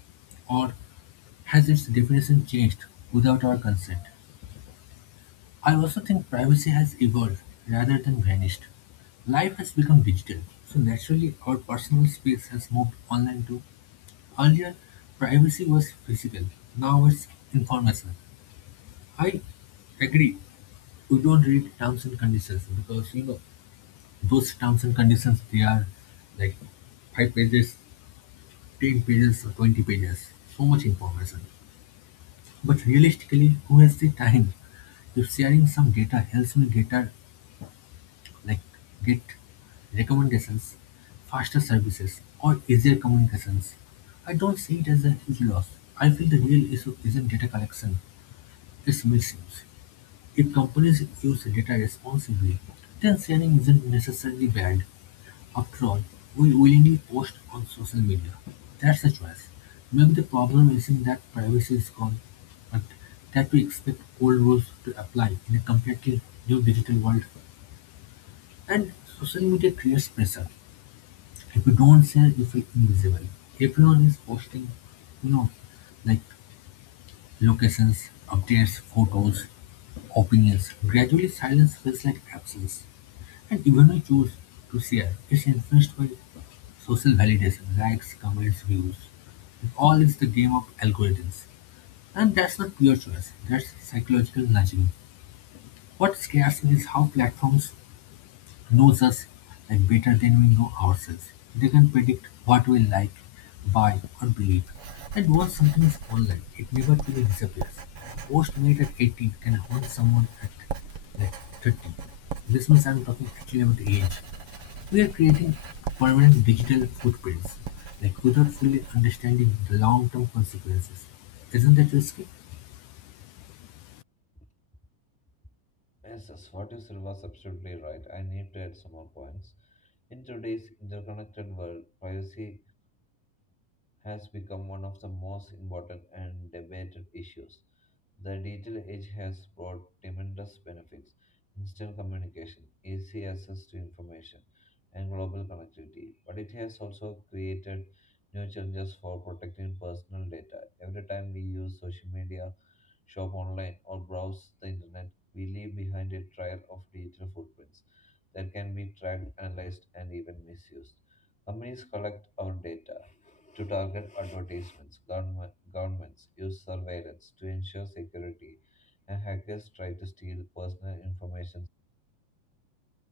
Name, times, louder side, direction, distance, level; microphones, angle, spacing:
voice 1, 1.5-4.1 5.6-7.4 7.7-8.6 9.3-10.4 10.7-13.6 14.3-14.8 15.2-16.5 16.8-17.3 17.5-18.1 19.2-19.4 20.0-20.4 21.1-23.4 24.2-25.9 26.3-26.6 27.1-27.7 28.8-30.3 30.6-31.5 32.6-34.9 35.2-37.1 37.6-37.7 38.4-38.6 39.0-39.2 39.9-40.7 41.3-43.7 44.3-45.7 46.0-48.0 48.8-49.6 50.4-52.6 53.0-54.9 55.2-56.1 56.3-59.5 59.9-62.2 62.7-62.9 63.3-66.2 66.5-67.3 68.7-70.5 71.5-74.8 75.2-75.5 76.0-76.2 77.4-79.5 80.0-82.8 83.3-84.4 84.7-86.4 86.8-89.1 89.6-91.4 92.1-94.9 96.0-97.7 98.5-101.2 101.5-104.6 104.9-107.7 108.1-110.5 111.2-111.3 111.6-112.0 112.5-114.3 114.6-115.6 116.0-121.0 121.5-122.3, left 18 dB, 75° left, 2.2 m, -22 dB
Writing, 104.0-119.4, right 7 dB, 55° right, 1.9 m, -39 dB
voice 2, 126.0-129.5 130.1-132.6 134.0-137.6 138.2-141.1 141.6-144.4 144.9-152.5 153.1-160.9 161.5-168.6 169.1-171.7, left 1 dB, ahead, 3.9 m, -39 dB
omnidirectional pair, 3.9 m